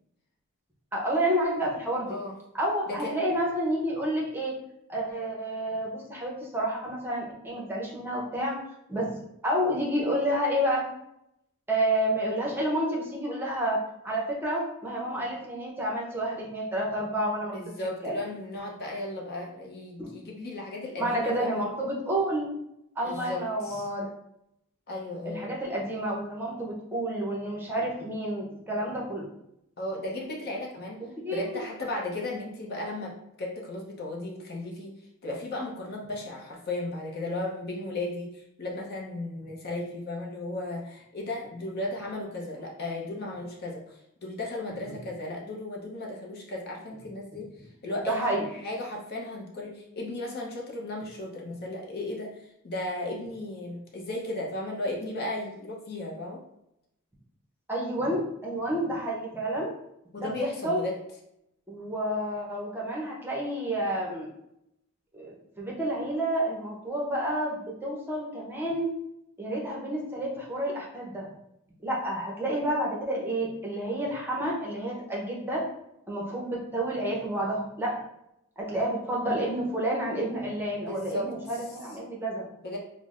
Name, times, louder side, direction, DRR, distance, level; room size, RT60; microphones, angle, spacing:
voice 1, 0.9-2.2 2.5-4.5 4.9-8.5 8.9-10.8 11.7-13.8 14.0-17.6 18.0-18.2 20.0-20.1 21.0-22.6 23.0-24.1 25.3-29.3 31.0-31.6 44.9-45.0 48.1-48.4 57.7-59.7 60.2-60.9 61.7-64.3 65.1-68.9 69.4-71.3 71.8-75.6 76.1-78.0 78.6-82.4, right 1 dB, 10° right, -3 dB, 0.7 m, -30 dB
voice 2, 17.4-21.7 23.0-23.8 24.9-25.5 29.8-31.0 31.3-33.1 33.4-34.9 35.2-47.5 47.8-56.4 60.1-61.0 80.9-81.3 82.6-82.8, left 2 dB, 50° left, -1 dB, 0.7 m, -35 dB
5.7 x 2.1 x 2.4 m, 0.80 s
head